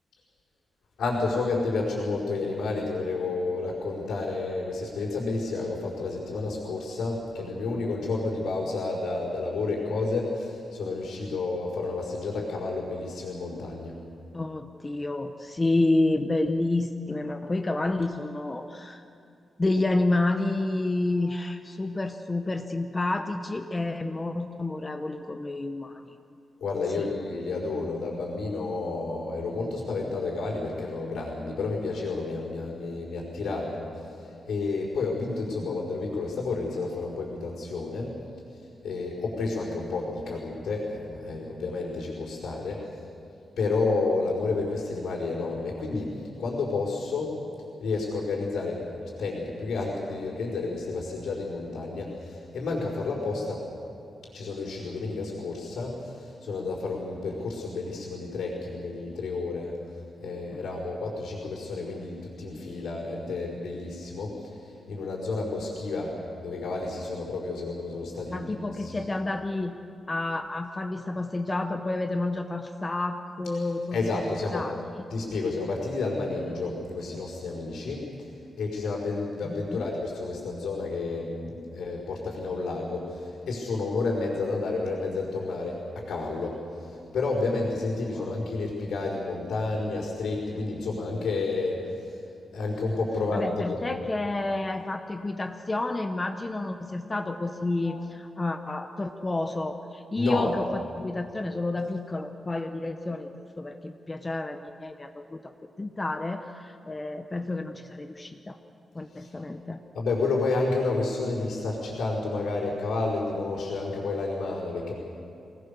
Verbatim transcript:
Anto, so che a te piacciono molto gli animali, ti volevo raccontare questa esperienza bellissima che ho fatto la settimana scorsa, che nel mio unico giorno di pausa da, da lavoro e cose sono riuscito a fare una passeggiata a cavallo bellissima in montagna. Oddio, sì, bellissime, ma poi i cavalli sono degli animali super, super simpatici e molto amorevoli con noi umani. Guarda, io Sì. li, li adoro, da bambino ero molto spaventato ai cavalli perché erano grandi, però mi piacevano, mi, mi- mi- mi attiravano. E poi ho vinto, insomma, quando ero piccolo e stavo, ho iniziato a fare un po' equitazione, e ho preso anche un po' di cadute, eh, ovviamente ci può stare, però l'amore per questi animali è enorme e quindi quando posso riesco a organizzare, tento più che altro di organizzare queste passeggiate in montagna e manca a farlo apposta. Ci sono riuscito domenica scorsa, sono andato a fare un percorso bellissimo di trekking di tre ore, eh, eravamo quattro cinque persone, quindi tutti in fila, veramente bellissimo, in una zona boschiva dove i cavalli si sono proprio, secondo me, sono stati... Ma tipo che siete andati a, a farvi sta passeggiata, poi avete mangiato al sacco, così Esatto, siamo, rilassati? ti spiego, siamo partiti dal maneggio di questi nostri amici e ci siamo avven- avventurati verso questa zona che eh, porta fino a un lago e sono un'ora e mezza ad andare, un'ora e mezza a tornare a cavallo. Però ovviamente i sentieri sono anche inerpicati, montagna, stretti, quindi insomma anche, è anche un po' Vabbè, per te che provante. hai fatto equitazione, immagino non sia stato così ah, ah, tortuoso. Io che ho fatto No, equitazione solo da piccola, un paio di lezioni, giusto perché mi piaceva e i miei mi hanno voluto accontentare, eh, penso che non ci sarei riuscita, onestamente. vabbè, quello poi è anche una questione di starci tanto magari a cavallo e di conoscere anche poi l'animale, perché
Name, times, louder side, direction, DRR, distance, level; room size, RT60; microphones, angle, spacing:
voice 1, 1.0-13.9 21.2-21.4 26.6-38.1 38.8-42.8 43.6-47.3 47.8-53.6 54.3-59.8 60.2-64.5 64.9-66.1 66.4-68.9 73.9-74.6 75.1-78.1 78.6-92.2 92.5-94.0 97.8-98.0 100.2-100.6 109.2-109.3 109.9-114.9, left 3 dB, 85° left, -7 dB, 5.0 m, -30 dB
voice 2, 14.3-19.0 19.6-26.0 27.0-27.1 35.6-35.7 60.5-60.6 68.3-69.7 70.1-74.8 79.7-79.9 88.1-88.3 93.3-103.3 103.6-105.4 105.8-108.6 108.9-109.8, left 2 dB, 20° left, 6 dB, 0.8 m, -29 dB
25.0 x 19.5 x 6.9 m, 2.6 s
wide cardioid pair, 160°, 0 cm